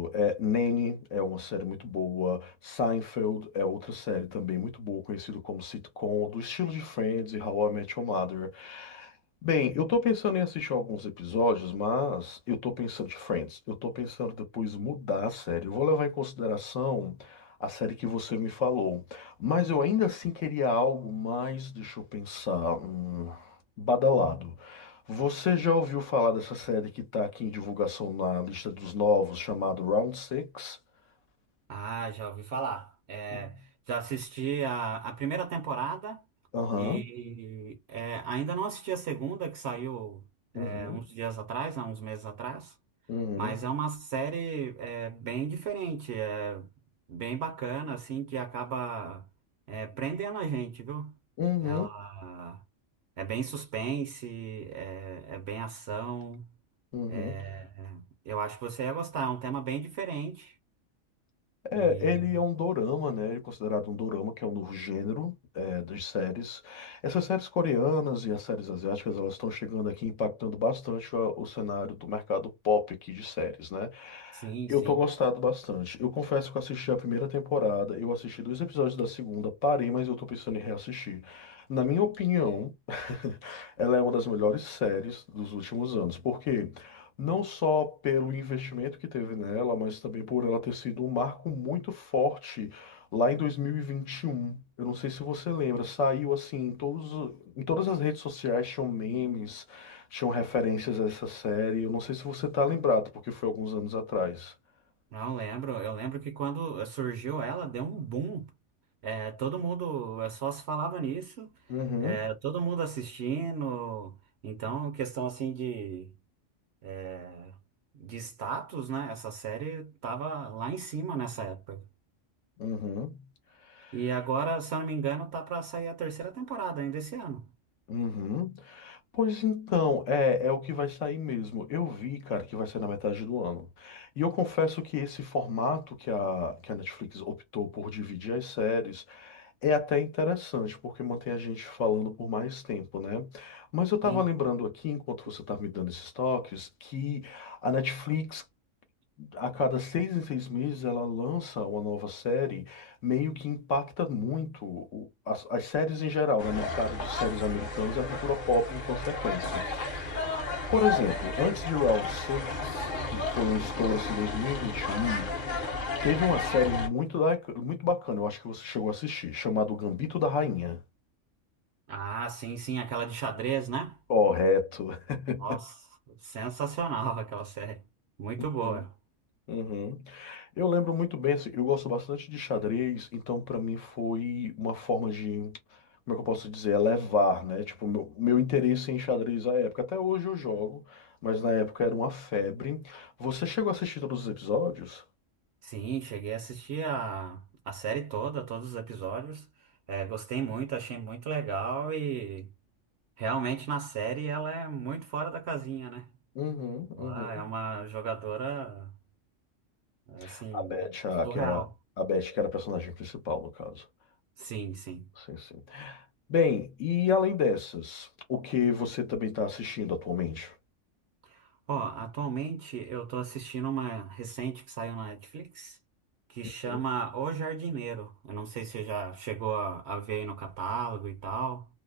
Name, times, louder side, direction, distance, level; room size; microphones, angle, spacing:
voice 1, 0.0-9.1 9.4-30.8 33.3-33.5 36.5-37.0 40.5-41.0 43.1-43.6 51.4-51.9 56.9-57.6 61.6-104.5 111.7-112.2 122.6-123.2 123.7-124.0 127.9-148.4 149.2-160.2 160.7-165.3 165.6-170.8 174.1-175.6 178.6-178.8 179.5-185.6 186.1-195.0 206.3-207.4 210.2-211.6 212.0-213.8 215.2-216.0 216.3-220.5 226.6-226.8, left 5 dB, 75° left, 1.1 m, -30 dB
voice 2, 31.7-33.6 33.9-36.2 36.7-40.2 40.5-42.7 43.4-46.7 47.1-49.3 49.7-51.1 51.6-52.6 53.2-56.5 57.1-60.5 61.7-62.1 74.3-75.0 105.1-108.5 109.0-111.5 112.0-114.2 114.4-116.2 116.8-117.6 117.9-121.8 123.9-127.5 144.0-144.2 171.9-174.0 175.3-175.7 176.2-177.8 178.2-178.9 195.6-199.5 199.9-202.5 203.2-206.1 207.0-208.9 210.1-210.9 211.2-211.7 214.4-215.1 221.3-225.8 226.3-231.7, right 7 dB, 65° right, 0.9 m, -34 dB
sound 1, 156.4-166.9, left 3 dB, 50° left, 0.9 m, -33 dB
2.6 x 2.0 x 2.3 m
omnidirectional pair, 1.3 m